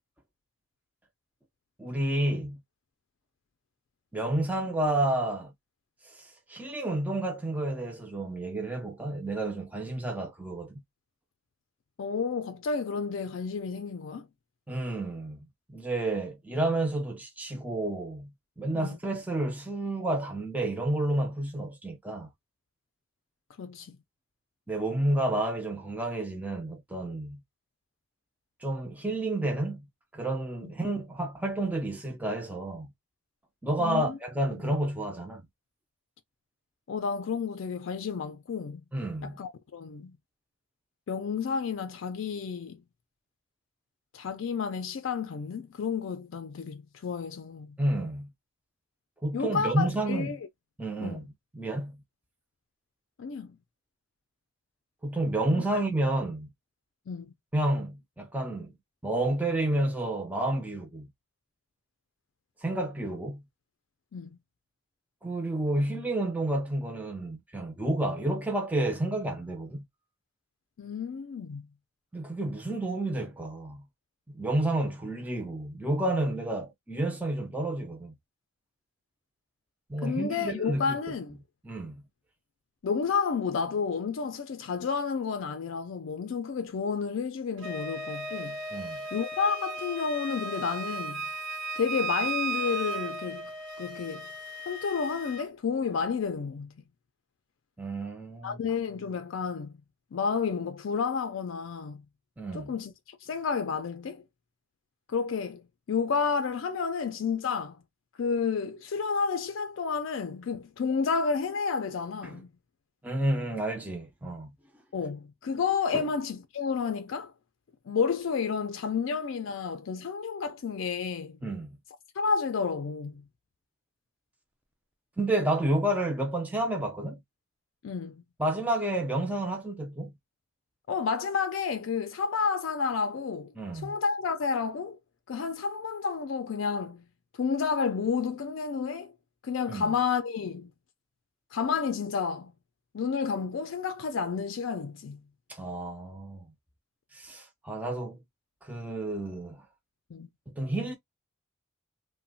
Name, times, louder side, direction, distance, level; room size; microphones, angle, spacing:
voice 1, 1.8-2.6 4.1-5.5 6.0-10.7 14.7-22.3 24.7-27.4 28.6-29.9 30.1-32.9 33.6-35.4 38.9-39.4 47.8-48.3 49.2-50.4 50.8-52.0 55.0-56.5 57.5-58.7 59.0-61.1 62.6-63.4 65.2-69.9 72.1-73.9 74.3-78.2 79.9-80.9 81.6-82.0 88.7-89.0 97.8-98.6 102.4-102.7 112.2-112.4 113.0-114.5 115.9-116.0 121.4-121.8 125.2-127.2 128.4-130.1 133.6-134.0 139.7-139.9 145.5-146.5 147.1-148.2 148.6-149.6 150.5-150.9, right 1 dB, 10° right, 0.4 m, -30 dB
voice 2, 12.0-14.3 18.7-19.0 23.6-24.0 33.8-34.2 36.9-38.8 39.2-40.2 41.1-42.8 44.1-47.8 49.3-50.4 51.0-51.2 53.2-53.6 55.5-55.6 57.1-57.3 64.1-64.3 70.8-71.6 80.0-81.4 82.8-88.6 89.1-91.2 91.8-93.5 93.8-94.3 94.7-96.7 98.4-99.8 100.1-102.0 102.5-104.2 105.1-107.8 108.2-112.5 114.9-117.3 117.9-121.4 122.2-123.2 127.8-128.2 130.9-133.5 133.8-135.0 135.3-137.0 137.4-139.1 139.4-140.7 141.5-142.5 142.9-145.2 150.1-150.3, left 5 dB, 70° left, 0.4 m, -31 dB
Wind instrument woodwind instrument, 87.6-95.5, right 2 dB, 70° right, 1.0 m, -36 dB
2.9 x 2.1 x 2.6 m
head